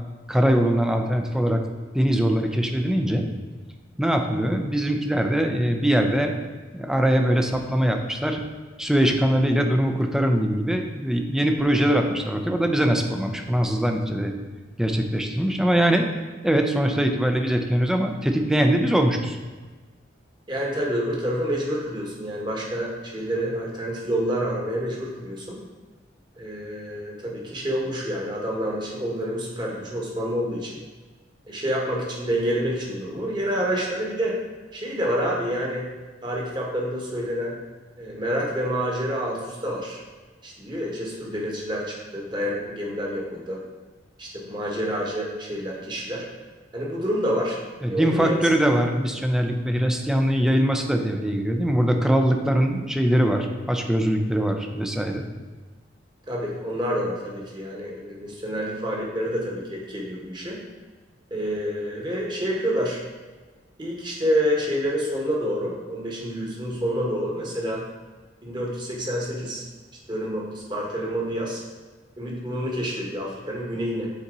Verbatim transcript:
karayolundan alternatif olarak deniz yolları keşfedilince ne yapılıyor? Bizimkiler de bir yerde araya böyle saplama yapmışlar. Süveyş Kanalı ile durumu kurtarırım gibi yeni projeler atmışlar ortaya. O da bize nasip olmamış. Fransızlar neticede gerçekleştirilmiş. Ama yani evet sonuçta itibariyle biz etkileniyoruz ama tetikleyen de biz olmuşuz. Yani tabii öbür tarafı mecbur kılıyorsun. Yani başka şeylere alternatif yollar aramaya mecbur kılıyorsun. Ee, tabii ki şey olmuş yani adamlar için onların süper gücü Osmanlı olduğu için şey yapmak için, dengelemek için durumu. Yeni araçları bir de şey de var abi yani tarih kitaplarında söylenen e, merak ve macera arzusu da var. İşte diyor ya cesur denizciler çıktı, dayanıklı gemiler yapıldı. İşte maceracı şeyler, kişiler. Yani bu durum da var. E, din faktörü de var. Misyonerlik ve Hristiyanlığın yayılması da devreye giriyor değil mi? Burada krallıkların şeyleri var, açgözlülükleri var vesaire. Tabii onlar da var tabii ki yani misyonerlik faaliyetleri de tabii ki etki ediyor bu işe. Ee, ve şey yapıyorlar. İlk işte şeylerin sonuna doğru, on beşinci yüzyılın sonuna doğru mesela bin dört yüz seksen sekiz işte Bartolomeo Diaz Ümit Burnu'nu keşfediyor Afrika'nın güneyine.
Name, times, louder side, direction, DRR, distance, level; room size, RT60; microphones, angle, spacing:
voice 1, 0.3-1.6 1.9-3.3 4.0-6.4 6.7-8.4 8.8-14.3 14.8-16.1 16.4-19.4 47.8-55.2, equal, 5° right, 4 dB, 0.6 m, -22 dB
voice 2, 20.5-25.6 26.4-30.8 31.5-34.4 34.7-35.9 36.2-37.6 38.0-40.0 40.4-43.6 44.2-46.2 46.7-47.6 47.9-48.4 56.3-60.6 61.3-63.0 63.8-67.8 68.4-69.6 70.1-71.6 72.2-74.1, equal, 25° right, -2 dB, 1.5 m, -28 dB
8.3 x 4.3 x 3.9 m, 1.3 s
head